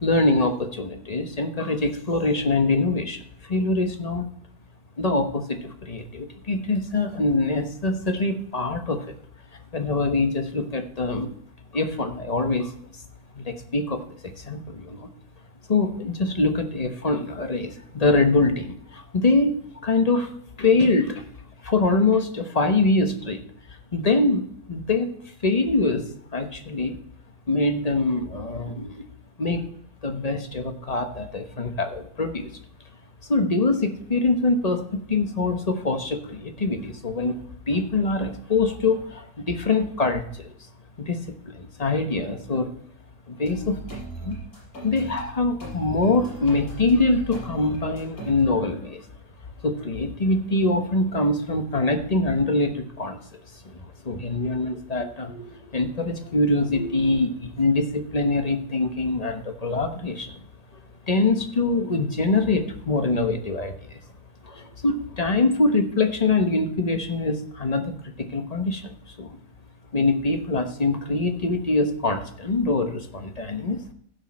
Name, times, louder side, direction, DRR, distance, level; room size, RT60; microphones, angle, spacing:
voice 1, 0.0-4.3 5.0-9.1 9.7-11.3 11.7-12.7 13.3-14.0 14.4-15.1 15.7-19.6 19.8-20.3 20.6-21.2 21.6-23.4 23.9-25.1 25.4-26.0 26.3-26.9 27.5-29.0 29.4-29.6 30.0-32.5 33.3-37.3 37.7-40.5 41.0-42.7 43.3-44.4 44.8-49.0 49.6-53.2 53.6-60.3 61.1-64.0 64.4-68.8 69.2-69.3 69.9-73.9, left 3 dB, 30° left, 6 dB, 1.0 m, -24 dB
sound 1, 43.4-45.2 45.6-48.4, right 2 dB, 65° left, 5.8 m, -38 dB
15.5 x 6.3 x 4.2 m, 0.66 s
omnidirectional pair, 1.7 m